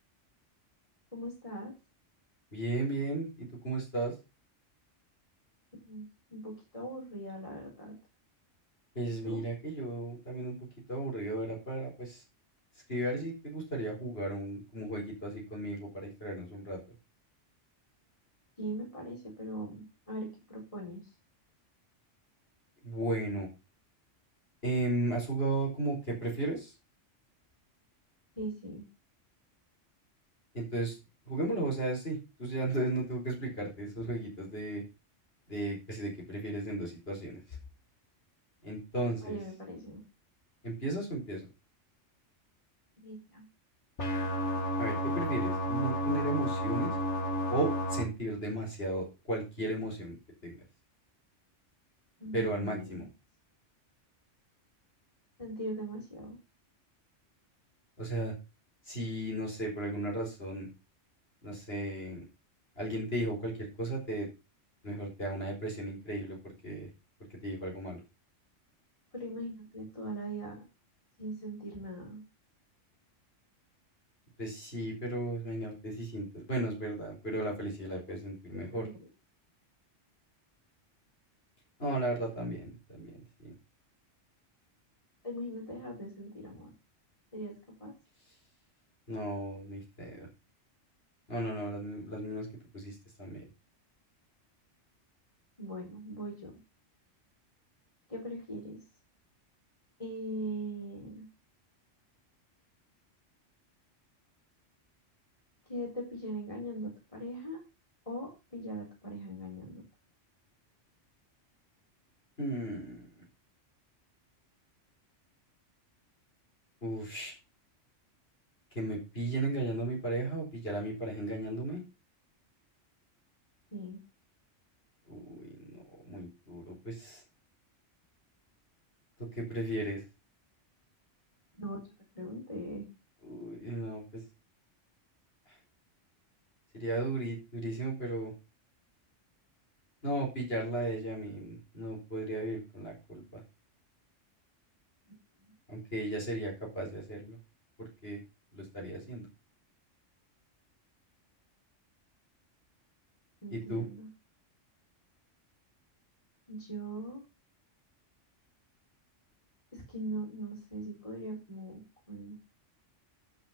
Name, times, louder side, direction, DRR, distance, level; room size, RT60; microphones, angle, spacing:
voice 1, 1.1-1.7 5.8-7.9 9.2-9.4 18.6-21.1 28.4-28.8 39.2-40.0 43.0-43.4 52.2-53.1 55.4-56.4 69.1-70.6 71.2-72.2 78.7-78.9 85.2-86.7 87.3-87.5 87.8-87.9 95.6-96.6 98.1-98.8 100.0-101.3 105.7-107.6 108.1-109.8 123.7-124.0 131.6-131.8 132.1-132.9 153.4-154.1 156.5-157.2 159.7-161.8 162.1-162.4, right 1 dB, 25° left, -1 dB, 4.3 m, -40 dB
voice 2, 2.5-4.1 8.9-10.6 10.9-12.2 12.9-16.8 22.8-23.5 24.6-26.7 30.5-31.0 31.3-34.8 35.5-37.6 38.6-39.4 40.6-41.4 44.8-47.0 47.5-50.2 50.4-50.6 52.3-53.1 58.0-58.3 58.8-60.7 61.4-62.2 62.8-64.3 64.8-66.9 67.4-68.0 74.4-78.9 81.8-83.1 83.4-83.5 89.1-90.3 91.3-92.5 92.7-93.4 112.4-113.1 116.8-117.3 118.7-121.8 125.1-127.2 129.2-130.0 133.2-134.2 135.5-135.6 136.7-138.3 140.0-143.4 145.7-147.4 147.8-148.2 148.5-149.3 153.5-153.9, right 2 dB, 55° left, -1 dB, 4.9 m, -35 dB
sound 1, 44.0-48.0, equal, 70° left, 2.2 m, -31 dB
11.5 x 6.1 x 5.9 m, 0.28 s
omnidirectional pair, 1.3 m